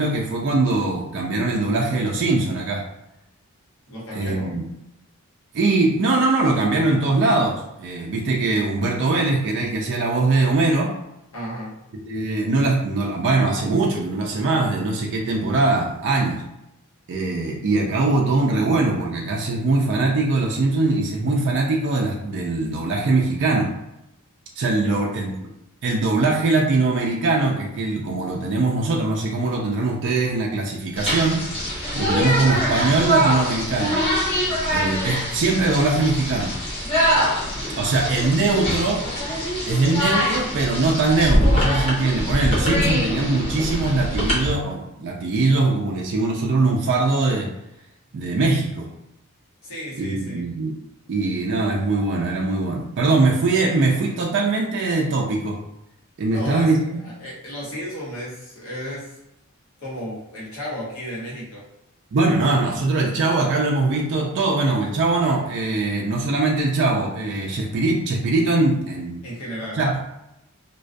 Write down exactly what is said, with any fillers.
Creo que fue cuando cambiaron el doblaje de Los Simpsons acá. ¿Lo cambiaron? Eh, y no, no, no, lo cambiaron en todos lados. Eh, Viste que Humberto Vélez, que era el que hacía la voz de Homero, Ajá. eh, no la, no, bueno, hace mucho, no hace más, de no sé qué temporada, años. Eh, y acá hubo todo un revuelo, porque acá se es muy fanático de Los Simpsons y se es muy fanático de la- del doblaje mexicano. O sea, el, do- el- el doblaje latinoamericano, que es que como lo tenemos nosotros, no sé cómo lo tendrán ustedes en la clasificación, lo tenemos como español latinoamericano. Eh, es siempre doblaje mexicano. O sea, el neutro es el neutro, pero no tan neutro. No sé si se entiende. Por ejemplo, Los Simpsons tenían muchísimos latiguillos, latiguillos, como le decimos nosotros, lunfardo de, de México. Sí, sí, sí. Y, y no, es muy bueno, era muy bueno. Perdón, me fui, de- me fui totalmente de tópico. Eh, Me No, estaba es, di- eh, Los Simpsons es, es como el Chavo aquí de México. Bueno, no, nosotros el Chavo acá lo hemos visto todo. Bueno, el Chavo no, eh, no solamente el Chavo, eh, Chespirito, Chespirito en, en- En O general. sea,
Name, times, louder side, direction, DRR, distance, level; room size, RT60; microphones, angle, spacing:
voice 1, 0.0-2.8 4.1-4.6 5.5-10.9 12.0-16.4 17.1-23.7 24.6-25.5 25.8-31.5 31.9-34.0 34.7-36.5 37.8-39.0 39.7-47.5 48.1-48.9 50.0-50.7 51.1-55.6 56.2-57.0 62.1-69.2 69.7-70.0, right 3 dB, 55° right, -1 dB, 0.4 m, -21 dB
voice 2, 3.9-4.6 11.3-11.7 24.8-25.3 49.6-50.4 56.3-56.7 57.0-59.2 59.8-61.6 69.2-69.9, equal, 60° left, -6 dB, 1.0 m, -34 dB
sound 1, 31.0-44.5, equal, 25° left, 0.7 m, -23 dB
2.2 x 2.2 x 2.5 m, 0.86 s
head